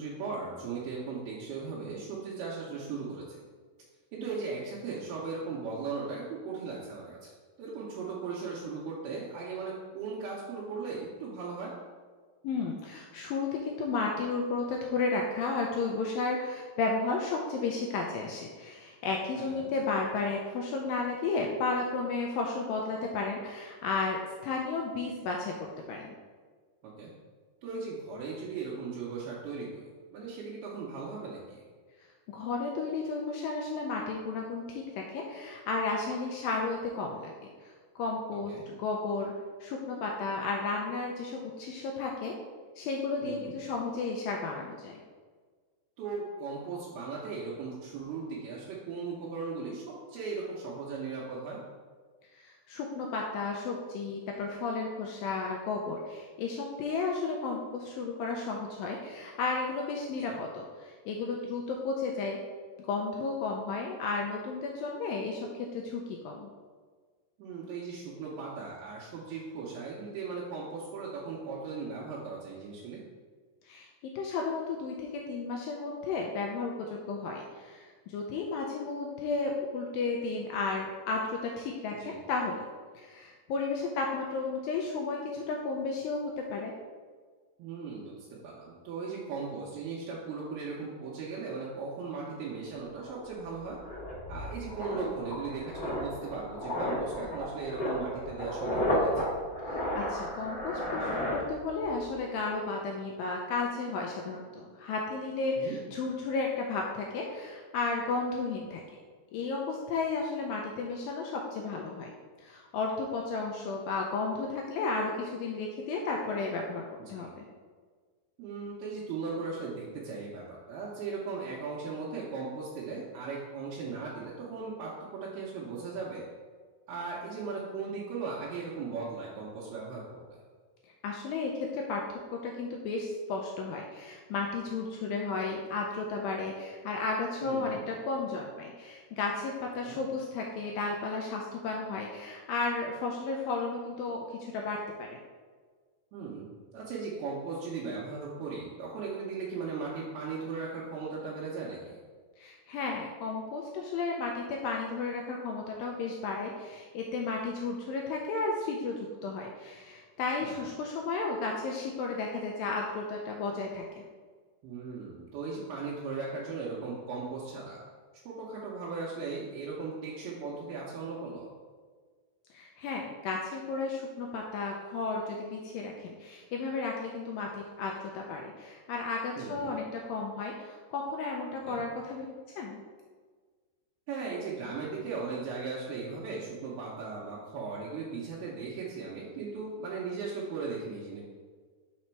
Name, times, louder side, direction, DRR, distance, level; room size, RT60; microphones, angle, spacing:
voice 1, 0.0-3.4 4.1-7.3 7.6-11.7 19.4-19.7 26.8-27.1 27.6-31.6 38.3-38.6 43.2-43.6 46.0-51.6 60.3-60.4 67.4-73.0 82.0-82.2 87.6-93.8 94.3-99.2 105.6-105.8 117.2-117.3 118.4-126.3 126.9-130.4 137.4-137.8 139.9-140.0 146.1-146.5 146.7-152.0 160.4-160.6 164.6-167.8 168.3-171.5 179.4-179.7 181.7-181.8 184.1-191.2, right 4 dB, 80° right, -5 dB, 2.6 m, -38 dB
voice 2, 12.4-26.2 32.3-37.3 37.6-39.3 39.6-42.3 42.8-45.0 52.3-62.4 62.9-66.5 73.7-73.9 74.2-82.7 83.0-86.7 99.7-108.8 109.3-112.1 112.4-116.8 117.1-117.4 131.0-132.0 132.3-145.2 152.4-164.0 172.5-182.3 182.6-182.8, left 4 dB, 90° left, 0 dB, 2.0 m, -33 dB
sound 1, 92.5-92.6 92.9-102.0 102.3-102.5, equal, 40° left, 1.4 m, -33 dB
5.9 x 4.2 x 4.4 m, 1.5 s
omnidirectional pair, 4.6 m